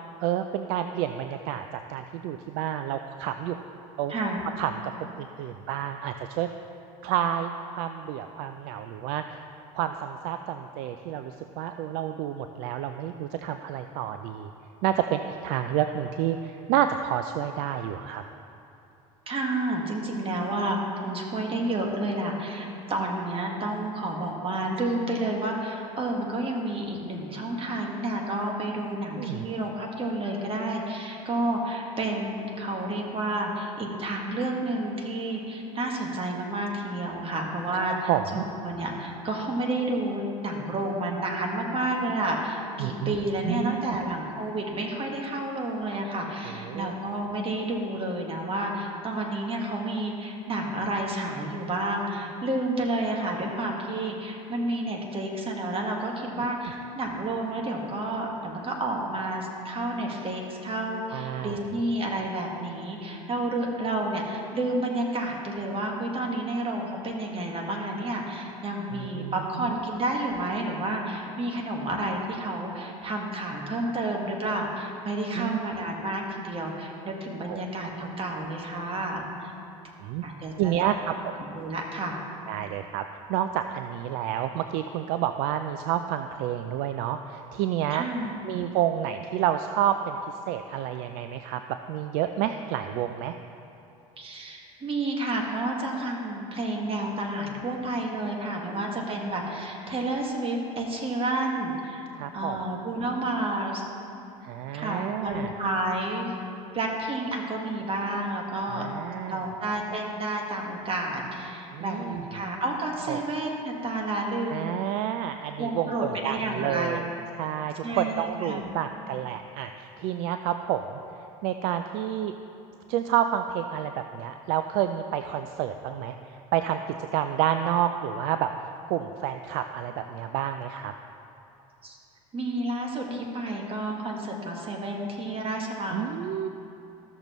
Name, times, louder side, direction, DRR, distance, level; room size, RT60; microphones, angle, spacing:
voice 1, 0.2-3.6 4.0-4.1 4.6-4.7 5.0-6.5 7.0-9.4 9.7-14.5 14.8-18.2 29.2-29.5 38.0-38.4 42.8-43.1 43.5-43.8 46.6-46.9 61.1-61.6 68.9-69.7 75.4-75.6 77.5-77.6 80.0-80.2 80.6-81.3 82.5-88.1 88.4-91.6 91.9-93.4 98.6-98.7 102.2-102.6 104.4-105.5 108.7-109.5 111.7-112.2 113.1-113.2 114.5-117.1 117.3-122.3 122.9-130.9 135.9-136.5, right 11 dB, 60° right, 8 dB, 0.4 m, -29 dB
voice 2, 4.1-4.4 19.3-79.5 80.2-81.2 81.5-82.2 87.9-88.4 94.2-102.1 102.3-103.8 104.7-106.3 106.7-108.9 109.3-114.9 115.6-117.1 117.8-118.8 131.8-132.0 132.3-136.3, right 1 dB, 30° right, 1 dB, 1.7 m, -30 dB
13.5 x 6.6 x 3.1 m, 2.8 s
hypercardioid pair, 80°, 18 cm